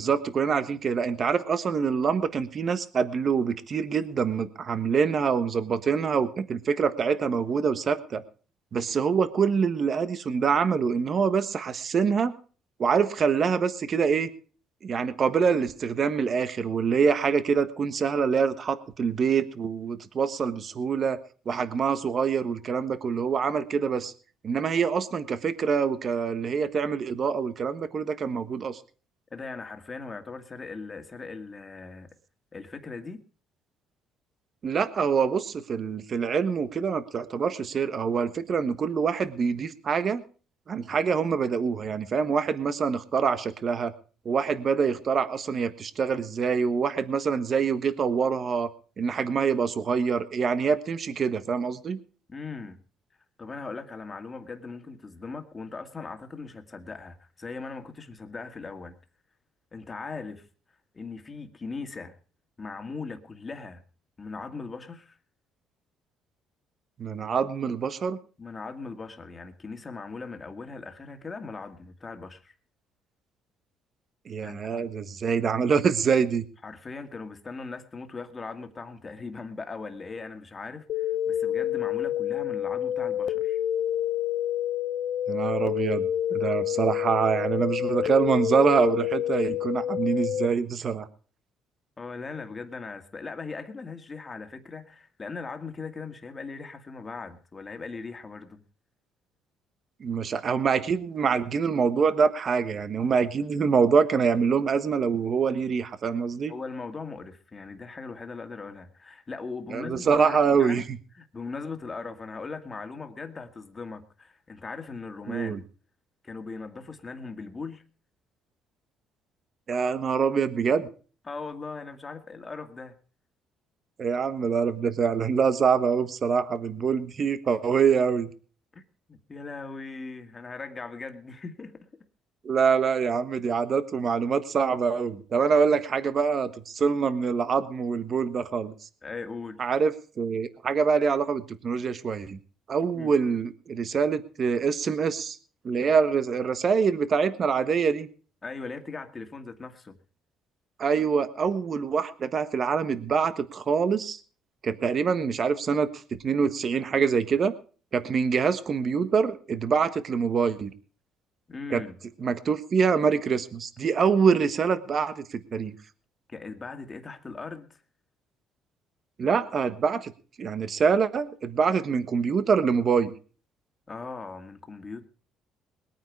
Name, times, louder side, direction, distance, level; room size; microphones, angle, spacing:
voice 1, 0.0-8.2 8.7-12.3 12.8-14.3 14.8-21.2 21.4-24.1 24.4-28.8 34.6-40.2 40.7-43.9 44.2-48.7 49.0-52.0 67.0-68.2 74.3-76.4 85.3-91.1 100.0-106.5 109.7-110.8 115.3-115.6 119.7-120.9 124.0-128.3 132.4-138.7 139.6-142.4 142.7-145.4 145.6-148.1 150.8-154.2 154.6-157.5 157.9-160.7 161.7-161.8 162.2-165.8 169.2-170.1 170.4-173.1, right 6 dB, 40° right, 1.4 m, -25 dB
voice 2, 29.3-32.1 32.5-33.2 52.3-52.8 53.4-59.0 59.7-60.5 60.9-62.2 62.6-63.8 64.2-65.2 68.4-72.5 74.4-74.9 76.6-83.6 92.0-98.6 106.5-110.8 111.1-115.7 116.2-117.8 121.3-123.0 128.7-128.8 129.1-131.9 139.0-139.6 142.9-143.1 148.4-150.0 161.5-162.0 166.3-167.8 173.9-175.0, left 4 dB, 25° left, 2.0 m, -39 dB
sound 1, 80.9-90.5, left 11 dB, 65° left, 0.7 m, -28 dB
21.0 x 9.2 x 4.7 m
cardioid pair, 120°, 0 cm